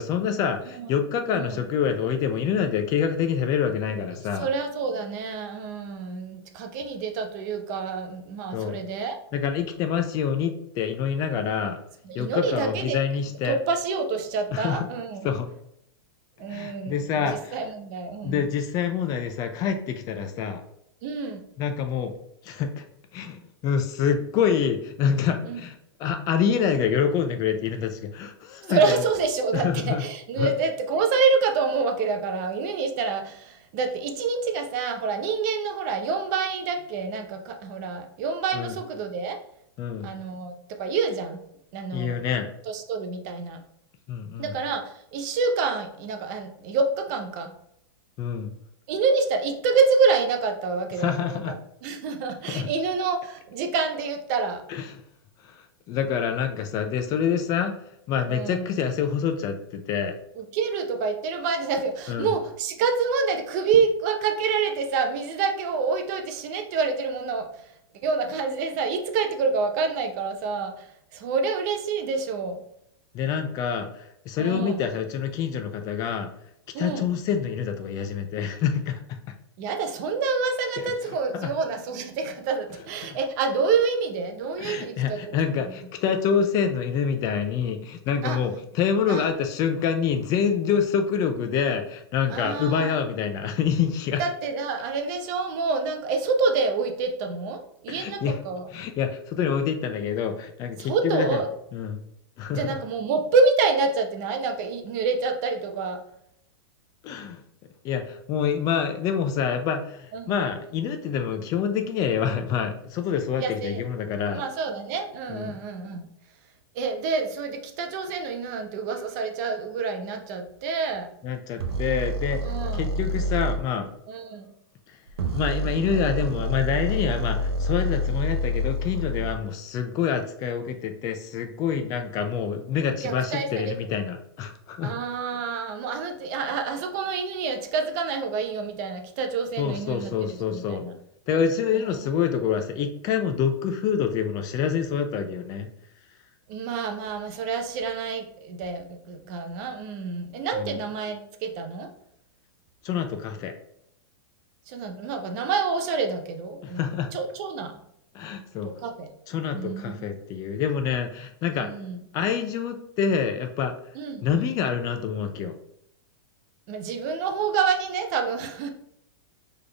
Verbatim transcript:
そんなさ、よっかかんの食用薬置いても犬なんて計画的に食べるわけないからさ。そりゃそうだね。うん。賭けに出たというか、まあ、それそう。で、だから生きてますようにって祈りながら、4祈り日間置き去だけでりにし突破て、しようとしちゃった。そう。うん。うでん。実さ、際問題。うで、ん。実際問題でさ、帰ってきたらさ、うん。なんかもう、なんかうんすっごい、なんか、うん。あ、ありえないが喜んでくれて犬たちが、そりゃみたいな。そうでしょう。だって、ね、だって殺されるかと思うわけだから、犬にしたら、だっていちにちがさ、ほら、人間のほら、よんばいだっけなんかか、ほら、よんばいのうん、速度で、うん、あの、とか言うじゃん。あいいよの、ね。年取るみたいな。うんだから、いっしゅうかん、なんか、あよっかかんか。うん。うん。犬にしたらいっかげつぐらいいなかったわけだからね。犬の時間で言ったら。だからなんかさ、で、それでさ、まあめちゃくうん。ちゃ痩せ細っちゃってて、受けるとか言ってる場合じゃなくて、うん。もう死活問題で首はかけられてさ、水だけを置いといて死ねって言われてるものような感じでさ、いつ帰ってくるかわかんないからさ、そりゃ嬉しいでしょで、なんか、そう。れを見たさ、ん。うちの近所の方が、北朝うん。鮮の犬だとか言い始めて、なんか、やだ、そんな噂が立つような育て方だった。え、あ、どういう意味でどういう意味でいや、北朝なんか、鮮の犬？北朝鮮の犬みたいに、なんかもあ、う、食べ物があったあ、瞬間に全女子速力で、なんか、奪い合うみたいな雰囲気が。だってな、あれでしょもうなんか、え、外で置いてったの家のいや、中か。いや、外に置いていったんだけど、なんか結局なんか、外うん。じゃあなんかもうモップみたいになっちゃってないなんかい濡れちゃったりとか。いや、もう、まあ、でもさ、やっぱ、うん。まあ、犬ってでも基本的には、まあ、外で育ってきた生き野生。物だかまあら、そうだね。うんうんうんうん。ん。え、で、それで北朝鮮の犬なんて噂されちゃうぐらいになっちゃって、なっちゃって、うで、結ん。局さ、まうん。あ、まあ、今犬がでも、まあ大事には、まあ、育てたつもりだったけど、近所ではもうすっごい扱いを受けてて、すっごいなんかもう目が血虐走ってる待されてる。犬みたいな。ああ、もうあの、あ、ああそこの犬には近づかない方がいいよみたいな、北朝鮮そうの犬になっそうそうてる人そうそう。みたいな。だからうちの犬のすごいところはさ、一回もドッグフードというものを知らずに育ったわけよね。まあまあまあ、それは知らないでかな。うん。え、なんて名そう。前つけたの？チョナとカフェ。ちょな、なんか名前はおしゃれだけど、うん。ちょ、ちょなそう。とカフェ。チョナとカフうん。ェっていう。でもね、なんか、うん。愛情ってやっぱうん。波があるなと思うわけよ。まあ、自分の方側にね、多分。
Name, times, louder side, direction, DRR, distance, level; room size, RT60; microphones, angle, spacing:
voice 1, 0.0-4.5 8.5-8.8 9.3-11.8 12.1-13.6 14.5-14.9 15.2-15.5 16.5-17.6 18.2-20.6 21.6-22.1 22.4-22.8 23.1-25.7 26.0-28.8 29.5-30.0 30.4-30.5 38.5-38.7 39.8-40.1 41.9-42.5 44.1-44.5 48.2-48.5 51.0-51.6 52.5-52.7 54.7-54.9 55.4-57.7 58.1-60.1 62.1-62.3 73.1-76.3 76.8-79.2 80.8-80.9 81.4-81.5 84.6-94.2 97.9-98.4 98.7-101.3 101.7-102.0 102.4-102.7 107.0-107.4 107.8-114.4 115.3-115.6 121.2-122.4 122.7-123.9 124.9-125.0 125.3-134.9 139.6-140.9 141.3-145.7 150.6-150.8 152.8-153.5 156.6-157.1 158.1-158.7 159.3-161.7 162.1-163.7 164.2-165.5, left 7 dB, 30° left, 7 dB, 0.4 m, -26 dB
voice 2, 1.3-1.7 4.3-9.2 12.0-13.0 13.4-15.3 16.4-18.5 21.0-21.5 25.4-25.6 28.7-39.4 40.0-41.4 41.7-42.2 42.7-43.6 44.4-47.5 48.9-51.6 51.8-54.6 58.3-58.7 60.4-67.6 68.0-72.6 74.4-74.9 76.7-77.1 79.6-85.7 88.2-88.4 89.1-89.3 92.3-92.9 94.2-98.7 100.8-101.5 102.5-106.0 110.1-110.4 113.4-113.8 114.3-116.1 116.7-121.1 122.4-122.9 124.1-124.5 133.0-133.8 134.8-140.9 141.7-142.1 146.5-151.9 154.7-157.8 158.6-159.1 159.5-160.1 161.6-162.0 163.9-164.3 166.7-168.7, right 4 dB, 45° right, 6 dB, 0.6 m, -27 dB
sound 1, 121.6-123.6 125.1-129.4, left 1 dB, 80° right, 0.7 m, -27 dB
4.0 x 3.4 x 3.3 m, 0.76 s
hypercardioid pair, 145°, 13 cm